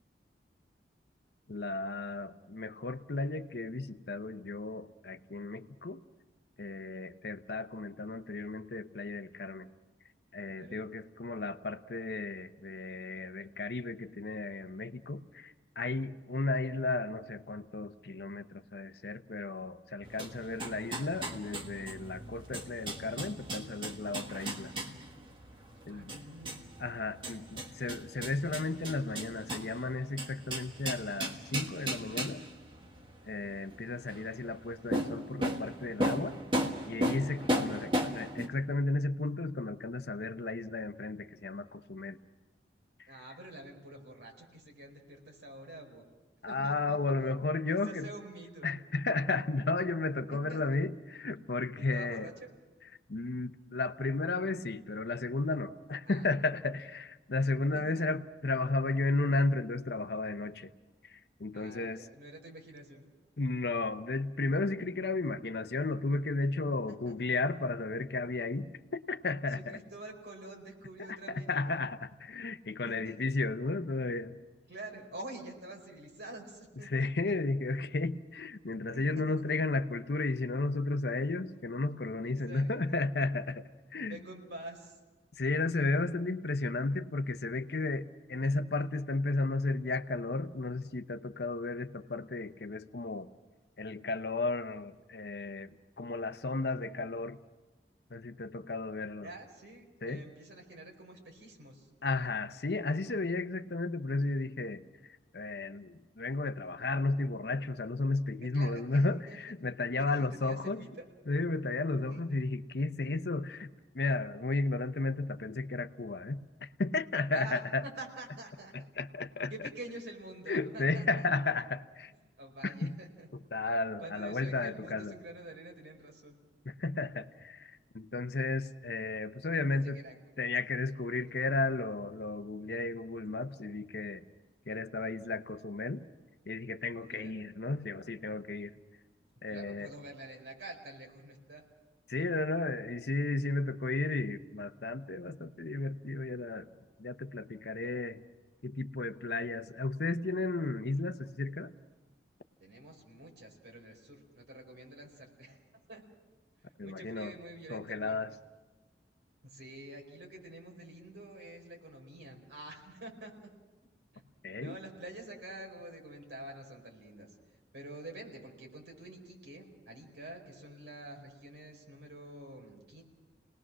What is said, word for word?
La mejor playa que he visitado yo aquí en México, eh, te estaba comentando anteriormente de Playa del Carmen. Eh, te digo que es como la parte de- del Caribe que tiene México. Hay una isla, no sé cuántos kilómetros ha de ser, pero se alcanza a ver la isla desde la costa de Playa del Carmen, se alcanza a ver la otra isla. El- Ajá, se, se ve solamente en las mañanas, se llaman es exactamente a las cinco de la mañana, eh, empieza a salir así la puesta del sol por la parte del agua y ahí es cuando, exactamente en ese punto es cuando alcanzas a ver la isla de enfrente que se llama Cozumel. Ah, pero la ven puros borrachos que se quedan despiertos a esa hora, po. Ah, o a lo mejor yo Quizás que... sea un mito. No, yo me tocó verla a mí ¿Estaba porque borracho? mm, la primera vez sí, pero la segunda no. Ah, La segunda vez era, trabajaba yo en un antro, entonces trabajaba de noche. ah, ya. Entonces, No era tu imaginación. no, de- primero sí creí que era mi imaginación, lo tuve que de hecho googlear para saber qué había ahí. Si Cristóbal Colón descubrió otra América. Y con edificios, ¿no? Todavía. Claro. ¡Hoy ya estaban civilizados! Sí, dije, ok, mientras ellos no nos traigan la cultura y si no nosotros a ellos, que no nos colonicen, ¿no? Exacto. Vengo en paz. Sí, no, se ve bastante impresionante porque se ve que en esa parte está empezando a hacer ya calor. No sé si te ha tocado ver esta parte que ves como el calor, eh, como las ondas de calor. No sé si te ha tocado verlo. Ya, sí, ¿Sí? eh, empiezan a generar como espejismos. Ajá, sí, así se veía exactamente. Por eso yo dije, eh, vengo de trabajar, no estoy borracho, o sea, no son Eh, espejismos, Claro. ¿no? Me tallaba Déjame los prender ojos. cervita. Sí, me tallaba los ojos y dije, ¿qué es eso? Mira, muy ignorantemente te pensé que era Cuba, ¿eh? Ah. Qué pequeño es el mundo. Sí. Oh, vaya. Está a, a Cuando la decían vuelta que de el tu mundo es casa. un grano de arena, tenían razón. Entonces, eh, pues Pensé que obviamente era tenía que descubrir qué era, lo, lo googleé en Google Maps y vi que, que era esta isla Cozumel y dije, tengo que ¿Ya? ir, ¿no? Sí o sí, tengo que ir. Claro, puedo Eh, verla desde acá, tan lejos no está. sí, no, no, y sí, sí me tocó ir y bastante, bastante divertido. Ya, la- ya te platicaré qué tipo de playas. ¿A ¿Ustedes tienen islas así cerca? Tenemos muchas, pero en el sur. No te recomiendo lanzarte. Me Mucho frío y imagino, muy violento el mar. congeladas. Sí, aquí lo que tenemos de lindo es la economía. Ah, no, ¿Eh? las playas acá, como te comentaba, no son tan lindas. Pero depende, porque ponte tú en Iquique, Arica, que son las regiones número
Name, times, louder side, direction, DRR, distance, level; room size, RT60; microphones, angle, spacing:
voice 1, 1.5-6.0 6.6-9.7 10.3-24.7 25.8-26.1 26.8-32.4 33.3-36.4 36.9-42.2 46.4-48.1 48.6-52.3 53.1-60.7 61.0-62.1 63.4-69.8 71.1-74.4 76.9-84.2 85.4-93.3 93.8-97.4 98.1-99.3 100.0-100.2 102.0-104.8 105.3-110.8 111.3-117.8 118.7-119.5 120.5-122.1 122.6-122.9 123.5-125.2 126.6-130.0 130.4-134.2 134.7-136.0 136.5-138.8 139.4-139.9 142.1-146.7 147.0-148.2 148.6-151.7 156.8-157.3 157.7-158.3 164.4-164.8, left 3 dB, 70° left, 11 dB, 0.8 m, -34 dB
sound 1, 20.0-38.5, equal, 30° right, 1.5 m, -37 dB
voice 2, 25.9-26.6 43.1-46.0 46.4-47.0 47.7-48.7 50.5-50.6 51.9-52.5 56.0-56.3 57.7-58.0 61.5-63.0 67.0-67.1 69.5-71.8 72.8-73.2 74.7-77.1 78.9-79.0 82.2-83.0 84.0-85.0 99.2-101.9 108.4-109.4 110.0-110.1 110.4-111.0 112.1-112.2 117.3-118.7 119.5-121.3 122.4-123.3 124.0-126.4 129.8-130.6 131.2-131.3 137.0-137.3 139.5-141.6 152.6-155.6 155.9-156.0 156.8-158.1 159.4-163.5 164.1-164.2 164.6-167.3 167.7-173.0, right 1 dB, 80° right, 1 dB, 4.9 m, -47 dB
29.5 x 19.0 x 6.2 m, 1.2 s
head